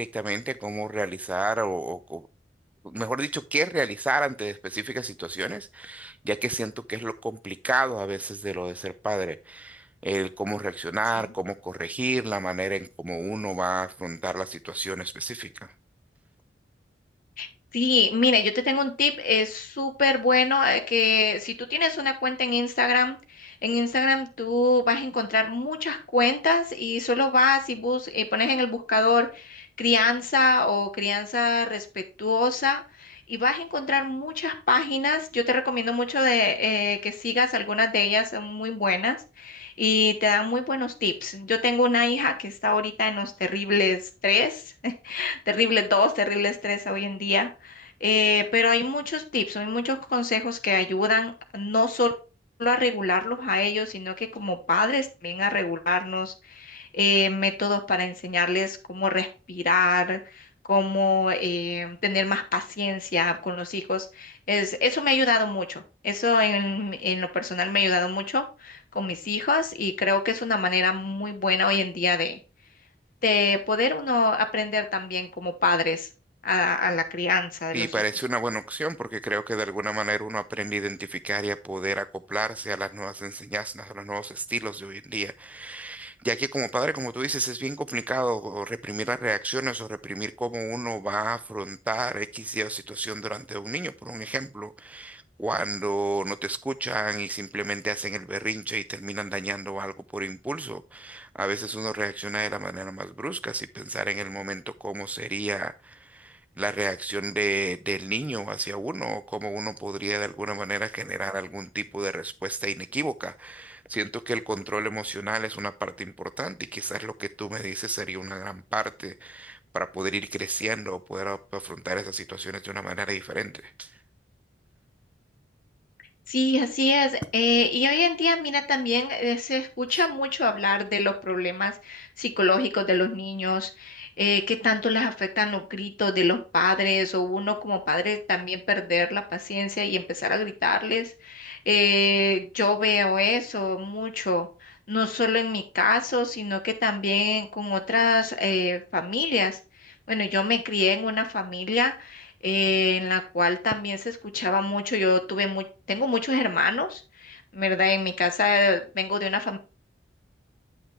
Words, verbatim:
directamente cómo realizar o, o- o, mejor dicho, qué realizar ante específicas situaciones, ya que siento que es lo complicado a veces de lo de ser padre, el cómo reaccionar, Sí. cómo corregir, la manera en cómo uno va a afrontar la situación específica. Sí, mire, yo te tengo un tip, es súper bueno, eh, que si tú tienes una cuenta en Instagram, en Instagram tú vas a encontrar muchas cuentas y solo vas y bus y pones en el buscador crianza o crianza respetuosa y vas a encontrar muchas páginas. Yo te recomiendo mucho de, eh, que sigas algunas de ellas, son muy buenas y te dan muy buenos tips. Yo tengo una hija que está ahorita en los terribles tres, terrible dos, terribles tres hoy en día. Eh, pero hay muchos tips, hay muchos consejos que ayudan no solo a regularlos a ellos, sino que como padres también a regularnos, eh, métodos para enseñarles cómo respirar, cómo eh, tener más paciencia con los hijos. Es, eso me ha ayudado mucho, eso en, en lo personal me ha ayudado mucho con mis hijos y creo que es una manera muy buena hoy en día de, de poder uno aprender también como padres a, a la crianza de Y los parece hijos. una buena opción porque creo que de alguna manera uno aprende a identificar y a poder acoplarse a las nuevas enseñanzas, a los nuevos estilos de hoy en día. Ya que como padre, como tú dices, es bien complicado reprimir las reacciones o reprimir cómo uno va a afrontar X y O situación durante un niño. Por un ejemplo, cuando no te escuchan y simplemente hacen el berrinche y terminan dañando algo por impulso. A veces uno reacciona de la manera más brusca sin pensar en el momento cómo sería la reacción de, del niño hacia uno o cómo uno podría de alguna manera generar algún tipo de respuesta inequívoca. Siento que el control emocional es una parte importante y quizás lo que tú me dices sería una gran parte para poder ir creciendo o poder af- afrontar esas situaciones de una manera diferente. Sí, así es. Eh, y hoy en día, mira, también eh, se escucha mucho hablar de los problemas psicológicos de los niños, eh, qué tanto les afectan los gritos de los padres o uno como padre también perder la paciencia y empezar a gritarles. Eh, yo veo eso mucho, no solo en mi caso, sino que también con otras eh, familias. Bueno, yo me crié en una familia eh, en la cual también se escuchaba mucho. Yo tuve mu- tengo muchos hermanos, ¿verdad? En mi casa eh, vengo de una familia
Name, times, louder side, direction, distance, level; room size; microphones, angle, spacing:
voice 1, 0.0-2.3 2.8-15.7 77.7-123.9 129.9-130.1, right 2 dB, 10° right, 0.3 m, -31 dB
voice 2, 17.7-31.9 32.2-52.1 52.6-72.4 73.2-76.1 76.4-77.9 126.3-149.6 149.8-154.0 154.3-159.6, left 3 dB, 50° left, 0.9 m, -24 dB
8.7 x 5.8 x 3.2 m
head